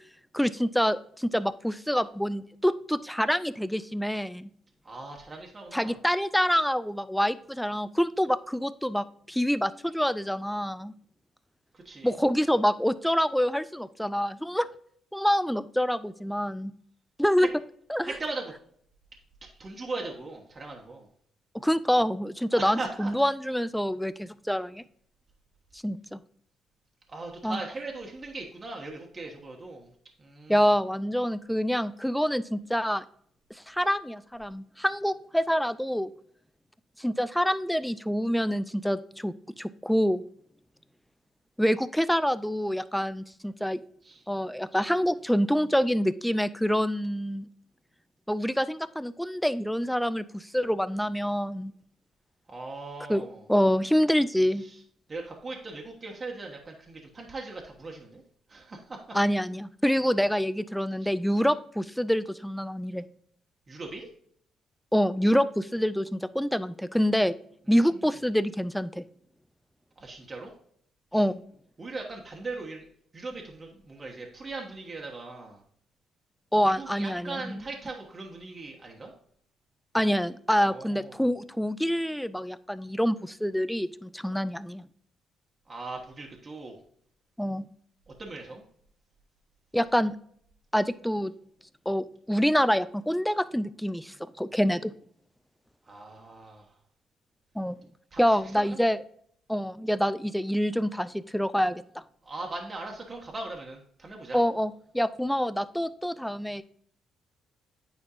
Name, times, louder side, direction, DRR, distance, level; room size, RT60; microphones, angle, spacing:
voice 1, 0.3-4.5 5.7-10.9 12.0-14.7 15.1-16.7 17.2-17.5 17.9-18.1 21.6-24.8 25.8-26.2 27.4-27.6 30.5-33.0 33.7-36.1 37.0-40.2 41.6-43.8 44.3-47.5 48.3-51.7 53.1-54.6 59.1-63.1 64.9-67.3 67.7-69.0 71.1-71.4 76.5-77.6 79.9-84.8 87.4-87.6 89.7-90.1 90.7-91.3 91.9-94.9 97.6-97.8 98.2-99.0 99.5-101.8 104.3-106.6, equal, ahead, 15 dB, 0.4 m, -26 dB
voice 2, 4.8-6.0 11.7-12.1 17.4-17.5 18.0-18.5 19.4-21.1 22.5-23.1 27.1-29.9 30.2-30.7 44.0-44.2 52.5-53.4 54.6-54.8 55.1-58.2 58.5-59.2 61.0-61.1 63.7-64.1 67.8-68.1 70.0-70.5 71.1-71.2 71.8-72.9 73.1-75.6 76.6-79.1 80.5-81.3 85.7-86.8 88.1-88.6 95.9-96.8 98.1-98.9 102.2-104.4, right 3 dB, 30° right, 0 dB, 1.3 m, -39 dB
9.5 x 4.3 x 2.5 m, 0.63 s
cardioid pair, 90°, 0 cm